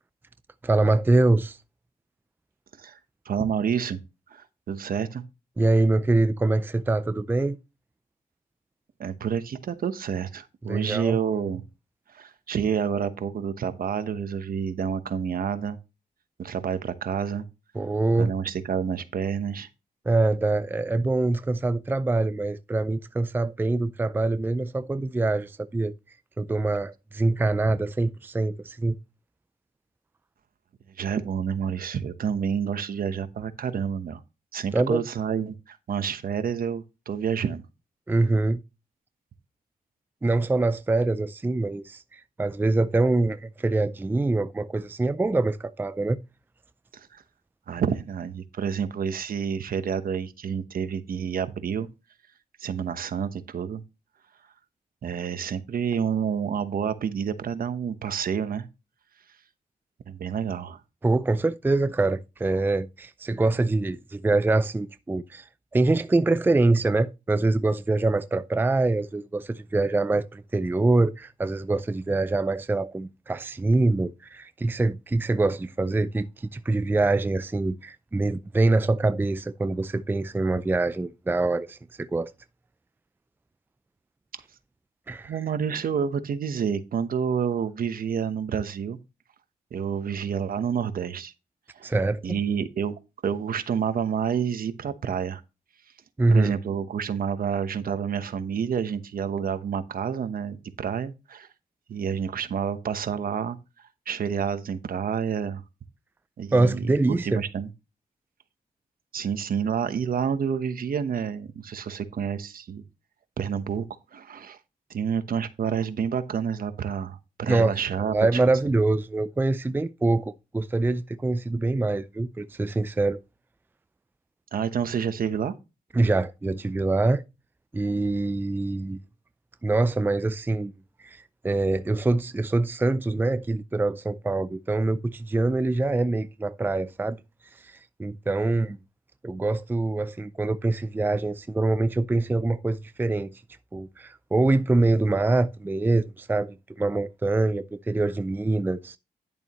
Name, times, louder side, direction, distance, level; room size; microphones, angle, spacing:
voice 1, 0.6-1.6 5.6-7.6 10.7-11.2 17.8-18.3 20.1-25.9 26.4-29.0 34.7-35.0 38.1-38.6 40.2-46.2 61.0-65.4 65.7-82.3 85.1-85.3 91.8-92.4 96.2-96.6 106.5-107.4 117.5-117.7 118.1-123.2 125.9-127.2 127.7-129.0 129.6-130.7 131.0-137.2 137.6-138.8 139.2-143.3 143.7-149.0, right 2 dB, 15° right, 0.4 m, -24 dB
voice 2, 3.2-4.0 4.3-5.2 9.0-11.6 12.1-15.8 16.4-17.4 18.2-19.7 31.0-34.2 34.5-37.6 46.9-47.2 47.7-51.9 52.6-53.8 55.0-58.7 60.1-60.8 85.2-89.0 89.7-91.3 91.7-91.9 92.2-92.9 93.2-95.4 96.3-101.5 101.9-103.6 104.1-105.6 106.4-107.7 109.1-112.8 113.4-113.9 114.1-114.6 114.9-118.4 124.5-125.5, right 7 dB, 65° right, 1.0 m, -29 dB
10.5 x 6.9 x 3.0 m
cardioid pair, 95°, 16 cm